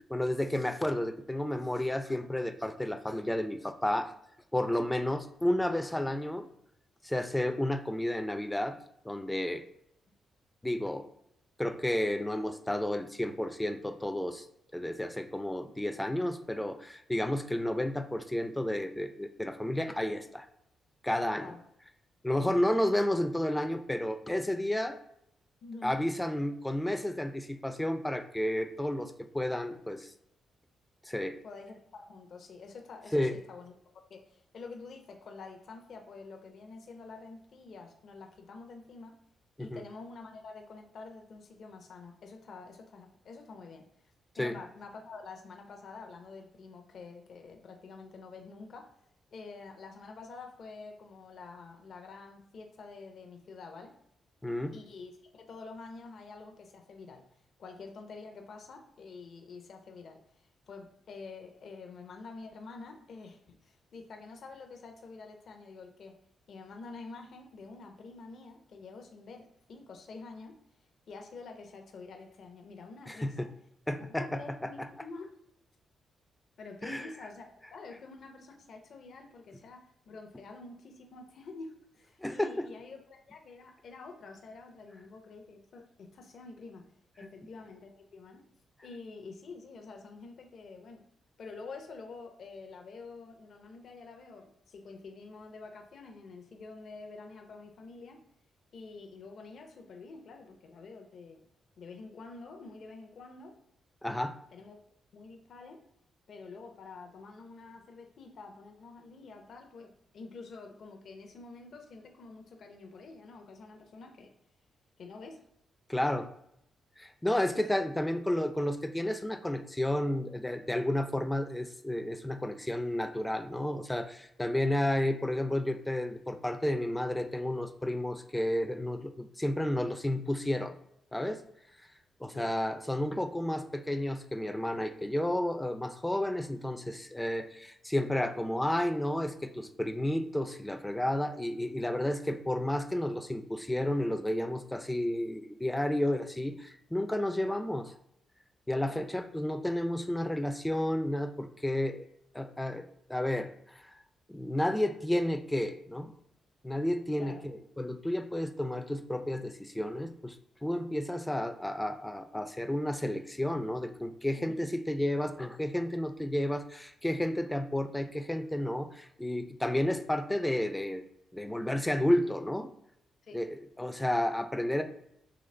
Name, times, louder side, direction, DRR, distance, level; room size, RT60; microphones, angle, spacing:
voice 1, 0.1-4.1 4.5-6.5 7.0-8.8 9.0-9.6 10.6-11.1 11.6-14.4 14.7-20.5 21.0-21.4 22.2-25.0 25.8-30.1 31.1-31.4 33.1-33.4 39.6-39.8 44.4-44.6 54.4-54.7 73.1-73.5 73.9-74.4 76.8-77.1 82.2-82.6 87.2-87.3 104.0-104.3 115.9-116.3 117.0-130.7 131.1-131.4 132.2-147.9 148.7-152.1 152.3-152.8 153.1-153.8 154.3-156.1 156.6-160.4 160.6-171.1 171.3-172.7 173.3-174.8, left 1 dB, 10° left, 7 dB, 0.4 m, -31 dB
voice 2, 25.6-26.0 31.4-39.2 39.6-48.9 49.3-53.9 54.7-57.3 57.6-66.2 66.5-70.6 71.1-73.5 74.1-75.3 76.6-86.8 87.2-88.4 88.8-91.1 91.4-98.2 98.7-101.4 101.8-103.6 104.5-104.8 105.1-105.8 106.3-114.3 115.0-115.4 117.5-117.8 132.3-132.5 148.9-149.1 157.2-157.4 164.3-164.6 173.2-173.4, left 4 dB, 60° left, 3 dB, 0.7 m, -48 dB
3.9 x 3.2 x 3.2 m, 0.75 s
cardioid pair, 105°, 0 cm